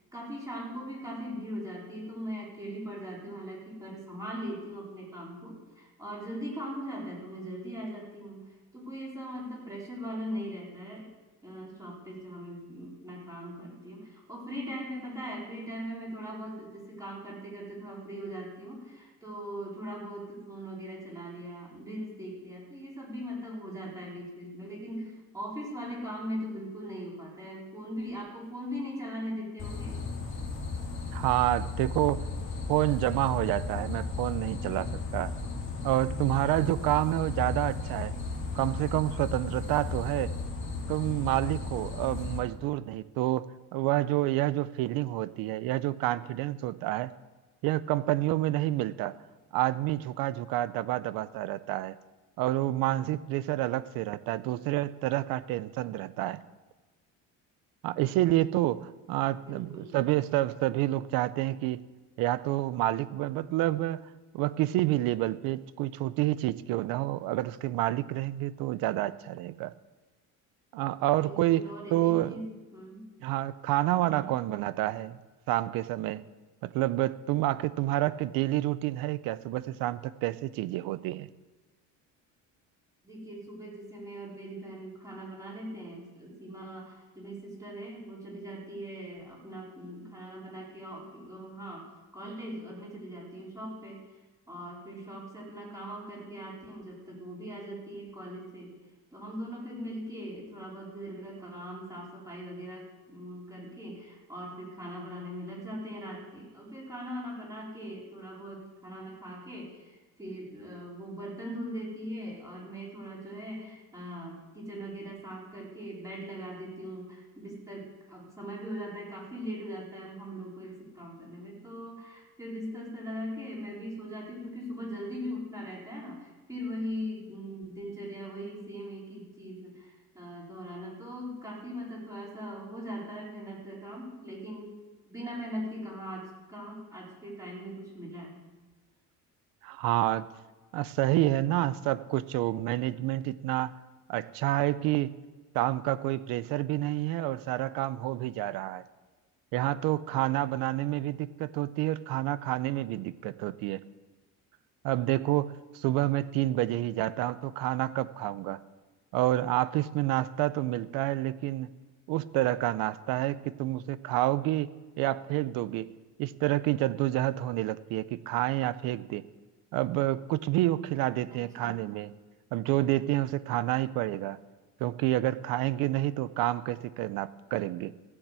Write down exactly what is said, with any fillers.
काफ़ी शाम को भी काफ़ी भीड़ हो जाती है, तो मैं अकेली पड़ जाती हूँ, हालाँकि पर सँभाल लेती हूँ अपने काम को और जल्दी काम हो जाता है तो मैं जल्दी आ जाती हूँ। तो कोई ऐसा मतलब प्रेशर वाला नहीं रहता है अ, शॉप पे जहाँ मैं मैं काम करती हूँ। और फ्री टाइम में पता है, फ्री टाइम में मैं थोड़ा बहुत जैसे काम करते-करते थोड़ा फ्री हो जाती हूँ, तो थोड़ा बहुत फ़ोन वगैरह चला लिया, रील्स देख लिया, तो ये सब भी मतलब हो जाता है बीच-बीच में। लेकिन ऑफ़िस वाले काम में तो बिल्कुल नहीं हो पाता है, फ़ोन भी आपको फ़ोन भी नहीं चलाने देते होंगे? हाँ, देखो फ़ोन जमा हो जाता है, मैं फ़ोन नहीं चला सकता। और तुम्हारा जो काम है वो ज़्यादा अच्छा है, कम से कम स्वतंत्रता तो है। तुम मालिक हो अ, मज़दूर नहीं। तो वह जो यह जो फ़ीलिंग होती है, यह जो कॉन्फिडेंस होता है, यह कंपनियों में नहीं मिलता। आदमी झुका-झुका, दबा-दबा सा रहता है और वो मानसिक प्रेशर अलग से रहता है, दूसरे तरह का टेंशन रहता है। हाँ, इसीलिए तो आ, बिल्कुल। सभी सब सभी लोग चाहते हैं कि या तो मालिक ब- मतलब वह किसी भी लेवल पे कोई छोटी ही चीज क्यों ना हो, अगर उसके मालिक रहेंगे तो ज्यादा अच्छा रहेगा। आ, और कोई बिल्कुल और तो एक चीज़ हुँ। हाँ, खाना वाना कौन बनाता है शाम के समय? मतलब तुम आके तुम्हारा डेली रूटीन है क्या, सुबह से शाम तक कैसे चीजें होती हैं? देखिए, सुबह जैसे मैं और मेरी बहन खाना बना लेते हैं। स सीमा जो मेरी सिस्टर है, वो चली जाती है अपना उम, खाना बना के ऑफ़ि अ, हाँ, कॉलेज और मैं चली जाती हूँ शॉप पे और फिर शॉप से अपना काम-वाम करके आती हूँ, जब तक वो भी आ जाती है कॉलेज से। तो हम दोनों फिर मिल के थोड़ा बहुत घर का काम, साफ-सफाई वग़ैरह उम, करके और फिर खाना बनाने में लग जाते हैं रात के और फिर खाना-वाना बना के, थोड़ा बहुत खाना-वाना खा के फिर अ, वो बर्तन धुल देती है और मैं थोड़ा जो है अ, किचन वगैरह साफ करके बेड लगा देती हूँ, बिस्तर अब समय भी हो जाता है, काफ़ी लेट हो जाता है हम लोग को ये सब काम करने में, तो फिर बिस्तर-विस्तर लगा के मैं भी सो जाती हूँ क्योंकि सुबह जल्दी भी उठना रहता है ना, फिर वही उम, दिनचर्या वही सेम एक ही चीज़ अ, दोहराना तो काफ़ी मतलब थोड़ा-सा हो जाता है मेहनत का काम, लेकिन बिना मेहनत के कहाँ आज कहाँ आज के टाइम में कुछ मिला है। हाँ, अ, सही है ना, सब कुछ वो मैनेजमेंट इतना अच्छा है कि काम का कोई प्रेशर भी नहीं है और सारा काम हो भी जा रहा है। यहाँ तो खाना बनाने में भी दिक्कत होती है और खाना खाने में भी दिक्कत होती है। अब देखो, सुबह मैं तीन बजे ही जाता हूँ तो खाना कब खाऊंगा? और ऑफिस में नाश्ता तो मिलता है, लेकिन उस तरह का नाश्ता है कि तुम उसे खाओगे या फेंक दोगे। इस तरह की जद्दोजहद होने लगती है कि खाएं या फेंक दें। अब कुछ भी वो खिला देते हैं अच्छा। खाने में। अब जो देते हैं उसे खाना ही पड़ेगा, क्योंकि अगर खाएंगे नहीं तो काम कैसे करना करेंगे।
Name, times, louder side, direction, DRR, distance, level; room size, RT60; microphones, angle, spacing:
voice 1, 0.1-11.1 11.4-30.0 59.5-59.9 71.2-73.1 74.0-74.3 83.0-91.9 92.1-94.0 94.5-98.8 99.1-134.7 135.1-138.4 171.3-171.8, equal, 10° right, -5 dB, 4.3 m, -40 dB
sound 1, 29.6-42.4, left 4 dB, 35° left, 2.7 m, -35 dB
voice 2, 31.1-32.3 32.7-35.3 35.8-38.1 38.5-40.3 40.9-47.1 47.6-49.2 49.5-52.0 52.4-56.4 57.8-61.8 62.2-64.0 64.3-69.7 70.7-71.6 71.9-72.4 73.2-75.2 75.5-76.2 76.6-81.3 139.6-140.3 140.7-143.8 144.1-145.2 145.5-148.8 149.5-153.8 154.8-158.6 159.1-161.7 162.1-164.7 165.0-165.9 166.2-169.2 169.7-172.1 172.5-174.4 174.8-177.9, right 15 dB, 75° right, 17 dB, 0.7 m, -28 dB
16.0 x 7.3 x 8.2 m, 1.3 s
cardioid pair, 160°, 35 cm